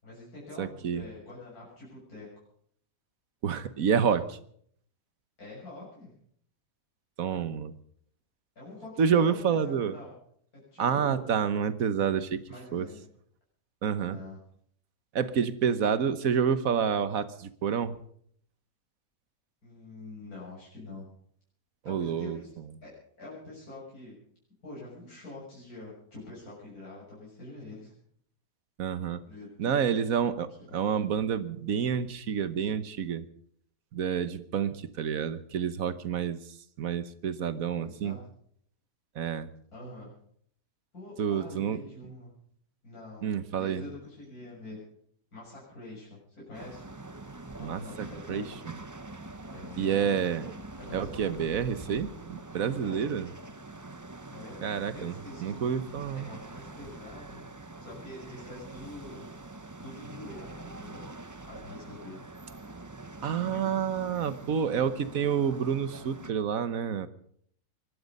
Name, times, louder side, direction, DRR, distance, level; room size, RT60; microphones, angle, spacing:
voice 1, 0.0-2.3 5.4-6.2 8.6-10.1 10.7-11.2 12.5-13.0 14.0-14.4 19.6-21.0 21.8-22.5 22.8-22.9 23.2-24.2 24.6-27.9 29.3-29.8 37.8-38.2 39.7-40.1 40.9-42.3 42.8-44.8 45.3-46.9 47.6-48.5 49.5-50.1 50.8-51.4 52.8-53.1 54.3-54.6 54.9-55.6 56.1-57.5 57.8-59.3 59.8-61.1 61.5-62.3 63.5-63.8, left 2 dB, 65° left, -6 dB, 7.2 m, -45 dB
voice 2, 0.6-1.0 3.4-4.4 7.2-7.7 9.0-10.0 10.8-12.4 12.7-12.9 13.8-14.2 15.1-18.0 21.9-22.4 28.8-29.2 29.6-33.2 33.9-38.2 39.1-39.5 41.2-41.8 43.2-43.8 47.6-47.8 48.3-48.4 49.8-50.5 50.9-53.3 54.6-55.1 55.4-56.3 63.2-67.1, right 7 dB, 65° right, 14 dB, 1.4 m, -28 dB
sound 1, 46.5-66.3, right 2 dB, 20° right, 0.5 m, -45 dB
22.5 x 12.0 x 5.3 m, 0.64 s
omnidirectional pair, 1.7 m